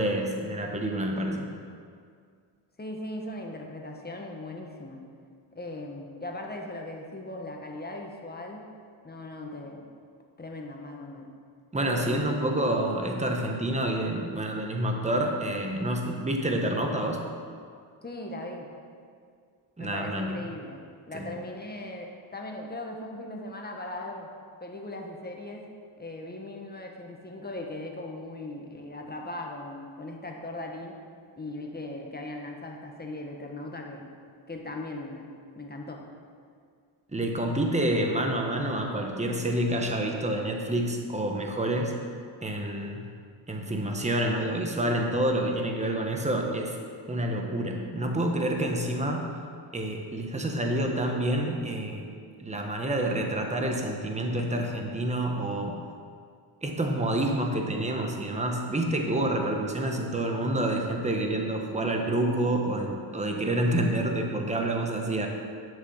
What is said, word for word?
de, de la película, me parece. Sí, sí, es una interpretación buenísima. Eh, y aparte de eso, lo que decís vos, la calidad visual, no, no, te, tremenda, más o menos. Bueno, siguiendo un poco esto argentino y del, bueno, del mismo actor, eh, ¿no, viste el Eternauta vos? Sí, la vi. Me Nada, parece no. increíble. La terminé, también creo que fue un fin de semana para ver películas y series. Eh, vi mil novecientos ochenta y cinco y quedé como muy eh, atrapada con, con este actor Dalí y vi que, que habían lanzado esta serie del Eternauta que, que también me encantó. Le compite mano a mano a cualquier serie que haya visto de Netflix o mejores en, en filmación, en audiovisual, en todo lo que tiene que ver con eso. Es una locura. No puedo creer que encima eh, les haya salido tan bien eh, la manera de retratar el sentimiento este argentino o estos modismos que tenemos y demás. Viste que hubo repercusiones en todo el mundo de gente queriendo jugar al truco o de, o de querer entender de por qué hablamos así.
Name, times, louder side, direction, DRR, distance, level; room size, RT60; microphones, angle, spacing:
voice 1, 0.0-1.5 11.7-17.2 19.8-20.3 21.1-21.3 37.1-42.0 42.4-43.1 43.5-46.7 47.1-49.3 49.7-52.1 52.4-55.8 56.6-65.3, right 1 dB, 15° right, 2 dB, 1.3 m, -28 dB
voice 2, 2.8-5.0 5.5-8.6 9.0-9.8 10.4-11.3 11.8-12.2 18.0-18.7 19.8-20.8 21.1-24.3 24.6-25.6 26.0-31.0 31.4-34.1 34.5-35.3 35.5-36.0, left 2 dB, 20° left, 1 dB, 1.5 m, -39 dB
10.5 x 7.1 x 5.7 m, 2.2 s
cardioid pair, 100°, 49 cm